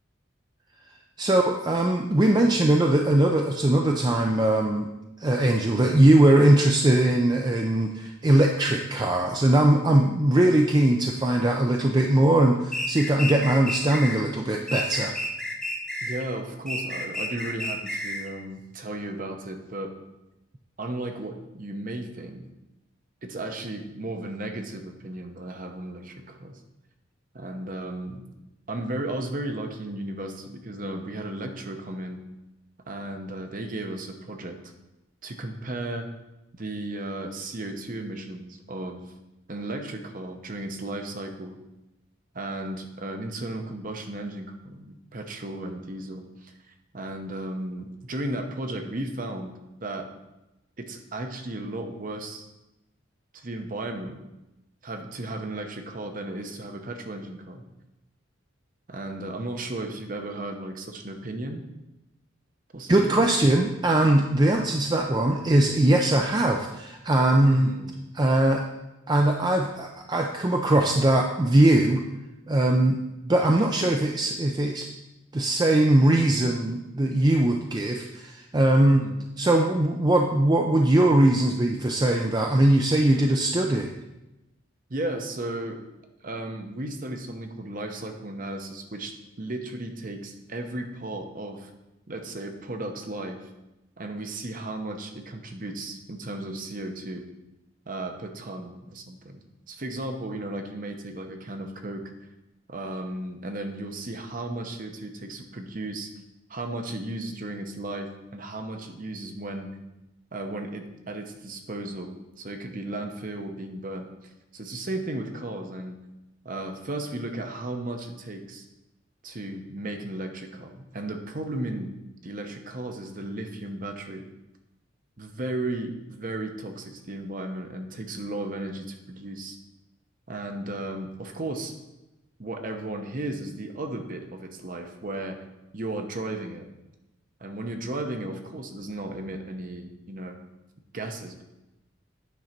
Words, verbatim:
So um, we mentioned another another at another time, um, uh, Angel, that you were interested in in electric cars, and I'm I'm really keen to find out a little bit more and see if I can get my understanding a little bit better. Yeah, of course, I, I'd be really happy to um, tell you about it, but unlike what you may think, it's actually more of a negative opinion that I have on electric cars. And um, I'm very, I was very lucky in university because uh, we had a lecturer come in and uh, they gave us a project to compare the uh, C O two emissions of an electric car during its life cycle and uh, an internal combustion engine car, petrol and diesel. And um, during that project, we found that it's actually a lot worse to the environment have, to have an electric car than it is to have a petrol engine car. And uh, I'm not sure if you've ever heard like such an opinion. Possibly. Good question, and the answer to that one is yes, I have. Um, uh, and I've I've come across that view, um, but I'm not sure if it's if it's the same reason that you would give. Um, so, what what would your reasons be for saying that? I mean, you say you did a study. Yeah, so um, we studied something called life cycle analysis, which literally takes every part of, let's say, a product's life, and we see how much it contributes in terms of C O two uh, per ton or something. So, for example, you know, like you may take like a can of Coke, um, and then you'll see how much C O two it takes to produce, how much it uses during its life, and how much it uses when uh, when it at its disposal. So it could be landfill or being burnt. So it's the same thing with cars. And uh, first we look at how much it takes to make an electric car. And the problem in the electric cars is the lithium battery. Very, very toxic to the environment and takes a lot of energy to produce. And um, of course, what everyone hears is the other bit of its life where you are driving it. And when you're driving it, of course, it does not emit any, you know, gases.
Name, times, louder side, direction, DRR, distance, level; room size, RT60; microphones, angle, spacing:
voice 1, 1.2-4.9 5.2-15.1 62.9-67.7 68.1-68.6 69.1-72.0 72.5-74.9 75.3-79.0 79.4-83.9, right 1 dB, 20° right, 2 dB, 0.4 m, -21 dB
sound 1, 12.7-14.2 14.7-16.2 16.7-18.3, left 1 dB, ahead, 0.9 m, -31 dB
voice 2, 16.0-19.9 20.8-22.4 23.2-26.6 27.3-28.2 28.7-32.2 32.9-34.6 35.2-36.1 36.5-39.1 39.5-41.6 42.3-50.1 50.8-52.5 53.3-54.2 54.8-57.6 58.9-61.7 62.7-63.2 67.5-68.0 78.9-79.2 84.9-85.8 86.2-91.7 92.1-93.4 94.0-97.3 97.9-102.0 102.7-106.1 106.5-109.7 110.3-114.1 114.5-116.0 116.4-118.7 119.2-121.9 122.2-124.2 125.2-129.6 130.3-131.7 132.4-135.4 135.7-136.7 137.4-140.4 140.9-141.4, right 1 dB, 45° right, 5 dB, 0.9 m, -35 dB
9.3 x 3.9 x 5.9 m, 0.97 s
head